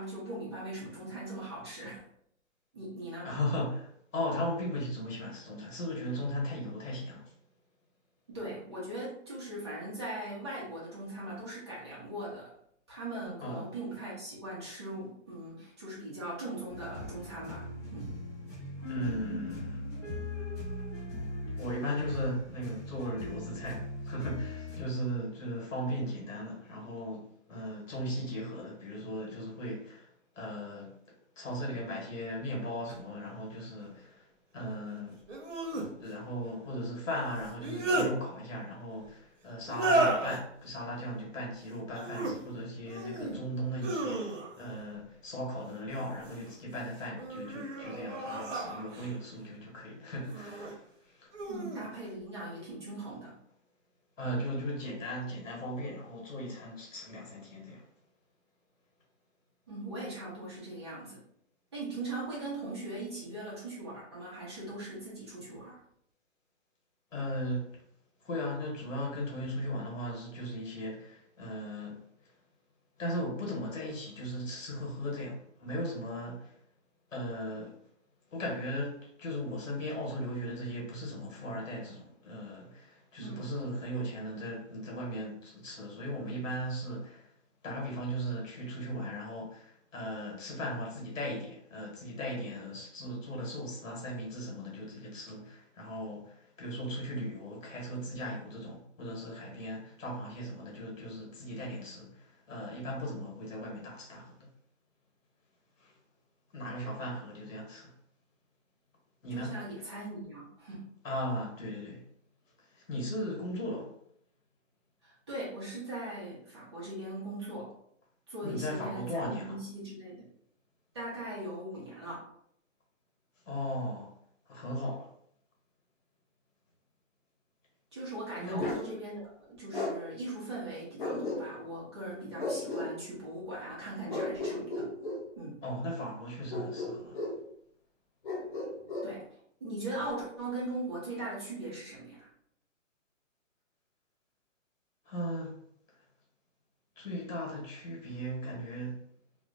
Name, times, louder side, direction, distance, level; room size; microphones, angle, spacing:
voice 1, 0.0-2.0 2.7-3.3 8.3-12.5 12.9-18.1 51.5-53.4 59.7-61.2 61.7-65.8 83.2-83.5 109.3-110.9 115.0-117.7 118.3-120.3 120.9-122.2 127.9-134.9 135.4-135.6 139.0-139.2 139.6-142.3, right 1 dB, 20° right, 0.6 m, -40 dB
voice 2, 3.2-7.3 13.4-13.7 18.9-19.9 21.6-30.1 30.3-34.3 34.5-35.2 35.7-51.3 54.2-57.9 67.1-67.7 68.2-72.0 73.0-76.6 77.1-77.8 78.3-87.3 87.6-104.5 105.8-105.9 106.5-107.9 109.2-109.5 111.0-112.0 112.7-113.9 118.4-119.6 123.5-124.2 124.5-125.1 128.4-128.7 135.6-137.2 145.0-145.6 147.0-149.0, equal, 85° left, 1.1 m, -37 dB
sound 1, 16.7-24.8, left 2 dB, 20° left, 0.8 m, -40 dB
sound 2, 32.9-33.0 35.3-35.9 37.4-38.1 39.6-40.4 41.9-42.3 42.8-43.4 43.8-44.7 45.9-46.5 47.1-49.2 50.2-50.7 51.3-51.8, right 2 dB, 70° right, 0.9 m, -33 dB
Bark, 128.6-128.9 129.7-130.0 131.0-131.7 132.4-132.9 134.1-135.2 136.5-137.4 138.2-139.1, left 2 dB, 40° left, 0.5 m, -34 dB
2.4 x 2.1 x 2.5 m
hypercardioid pair, 160°, 38 cm